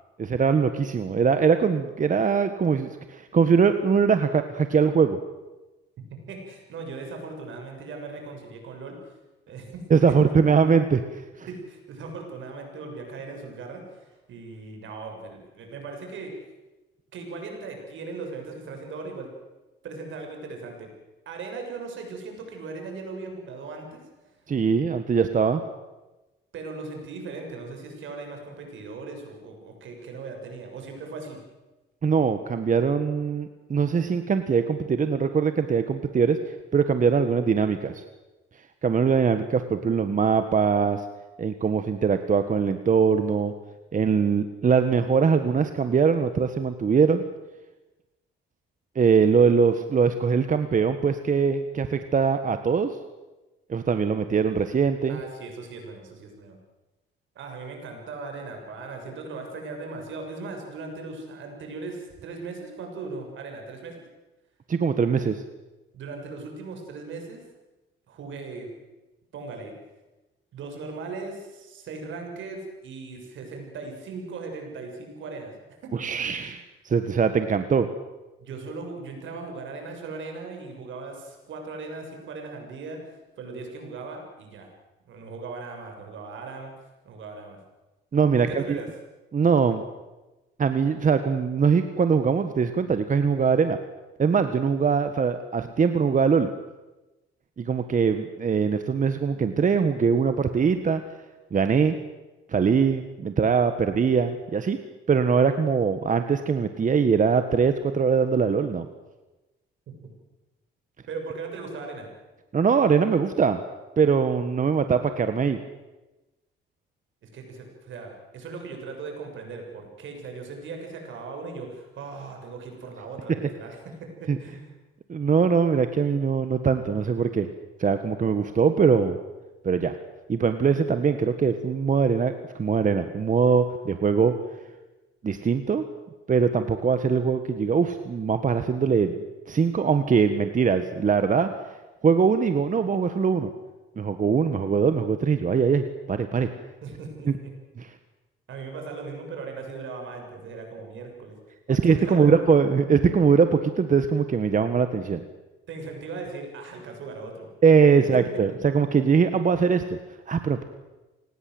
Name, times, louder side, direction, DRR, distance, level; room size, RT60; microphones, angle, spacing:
voice 1, 0.2-5.2 9.9-11.5 24.5-25.6 32.0-38.0 38.8-41.0 41.4-43.5 43.9-47.2 48.9-52.9 53.7-55.2 64.7-65.4 75.9-76.6 76.8-77.9 88.1-88.8 89.3-89.8 90.6-93.8 94.2-96.5 97.6-101.0 101.5-101.9 102.5-104.8 105.1-108.9 112.5-113.6 114.0-115.6 124.3-124.4 125.1-127.5 127.8-129.2 129.6-129.9 130.3-132.3 132.6-134.3 135.2-135.8 136.3-141.5 142.0-143.5 144.0-146.5 147.3-147.4 147.8-147.9 151.7-155.2 157.6-160.0 160.3-160.6, right 6 dB, 40° right, 9 dB, 1.5 m, -22 dB
voice 2, 6.1-9.0 9.5-10.6 11.5-16.3 17.1-19.3 19.8-20.9 21.3-24.3 26.5-31.4 55.1-56.6 57.4-64.0 65.9-67.4 68.1-68.7 69.3-69.7 70.5-75.9 76.2-76.6 78.4-83.0 83.4-84.7 85.0-86.7 87.1-87.6 88.3-88.9 111.1-112.1 117.2-124.7 146.8-147.5 148.5-151.4 151.7-152.3 155.7-157.5, right 4 dB, 75° right, 3 dB, 7.0 m, -38 dB
27.5 x 19.5 x 7.9 m, 1.1 s
cardioid pair, 90°, 20 cm